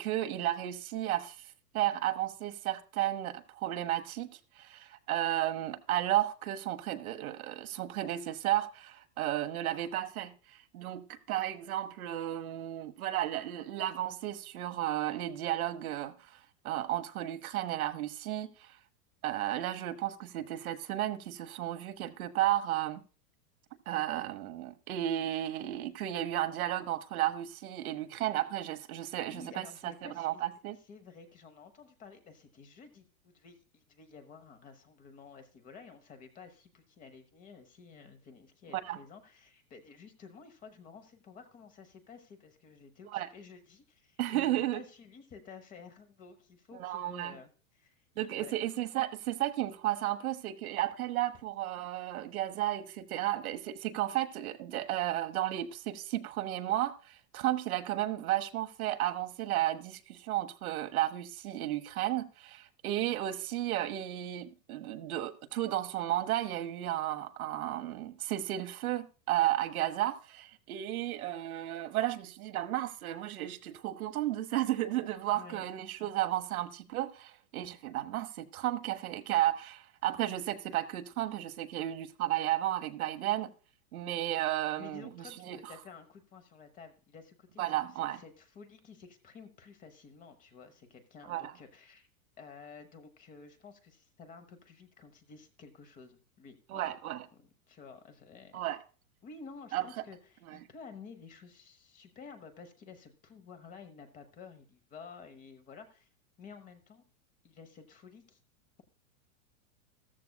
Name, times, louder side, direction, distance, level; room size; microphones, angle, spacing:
voice 1, 0.0-16.4 16.6-18.8 19.2-23.0 23.9-30.8 38.9-39.0 43.0-43.3 44.2-44.8 46.7-47.4 48.2-83.5 83.9-85.1 85.4-85.7 87.6-88.2 91.3-91.5 96.7-97.3 98.5-98.8 99.7-99.9 100.5-100.6, right 13 dB, 75° right, 1.2 m, -33 dB
voice 2, 29.2-30.4 30.9-48.6 75.3-75.7 84.8-87.6 87.9-92.1 92.4-98.6 99.2-106.1 106.4-107.0 107.4-108.4, left 5 dB, 20° left, 0.9 m, -52 dB
14.5 x 13.5 x 2.3 m
supercardioid pair, 160°, 43 cm